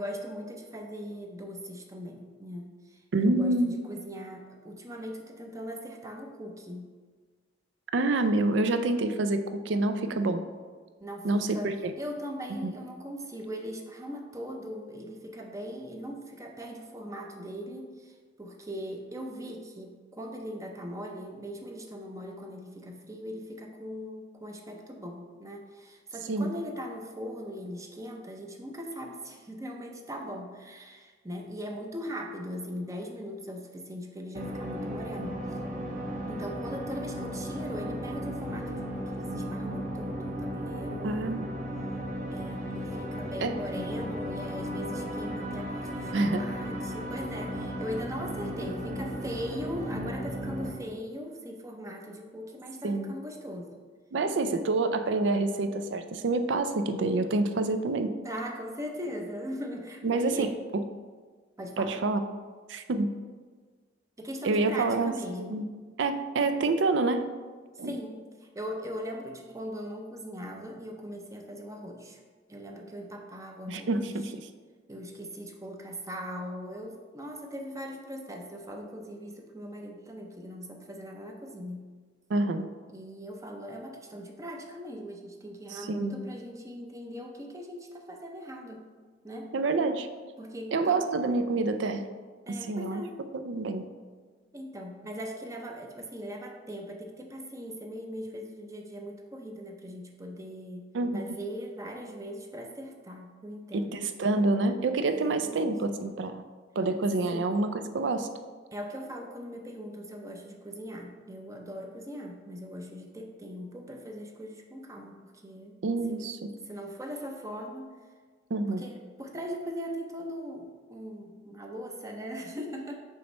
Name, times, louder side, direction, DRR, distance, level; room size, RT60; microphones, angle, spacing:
voice 1, 0.0-6.9 11.0-35.6 36.3-41.4 42.3-53.8 58.2-60.6 61.6-61.9 64.2-65.6 67.8-72.2 72.5-74.1 74.9-82.0 82.9-88.9 89.2-89.6 90.4-91.1 92.5-93.2 94.5-103.9 105.1-105.7 107.3-107.5 108.7-115.8 116.1-116.2 116.7-118.0 118.7-123.0, equal, 15° right, 2 dB, 0.5 m, -40 dB
voice 2, 3.1-3.8 7.9-10.5 11.2-11.7 12.6-12.7 26.3-26.5 41.0-41.5 43.4-43.5 46.1-46.5 52.8-53.1 54.1-58.1 60.0-60.8 61.8-62.2 62.7-63.1 64.4-65.7 66.0-67.3 67.8-68.0 73.7-74.3 82.3-82.7 85.7-86.2 89.5-90.1 90.7-92.0 92.5-93.0 93.3-93.9 100.9-101.2 103.7-106.4 106.8-108.3 115.8-116.5 118.5-118.8, right 2 dB, 80° right, 9 dB, 0.4 m, -27 dB
sound 1, 34.3-50.7, equal, 45° right, 0.8 m, -35 dB
6.3 x 3.0 x 5.3 m, 1.5 s
head